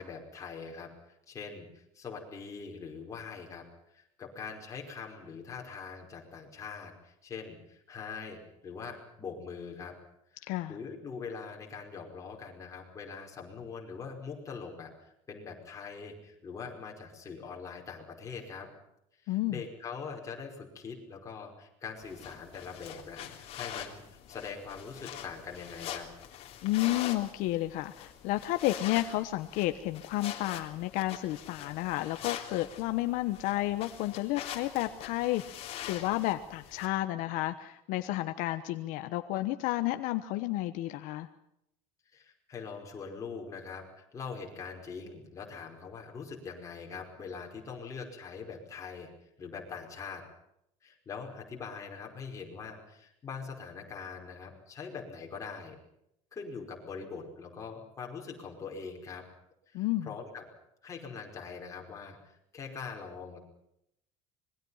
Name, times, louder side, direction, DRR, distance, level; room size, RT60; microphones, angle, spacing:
voice 1, 0.0-3.7 3.9-10.0 10.3-18.7 19.2-24.0 24.3-26.1 42.1-49.1 49.4-50.2 50.8-55.8 56.3-59.2 59.7-60.5 60.8-62.2 62.5-63.4, left 5 dB, 20° left, 0 dB, 5.2 m, -43 dB
voice 2, 19.3-19.6 26.6-35.6 35.9-41.3 59.7-60.1, left 16 dB, 65° left, 9 dB, 1.1 m, -31 dB
sound 1, 22.0-36.9, left 11 dB, 45° left, 3.3 m, -44 dB
26.0 x 21.5 x 5.7 m, 0.79 s
cardioid pair, 165°, 15 cm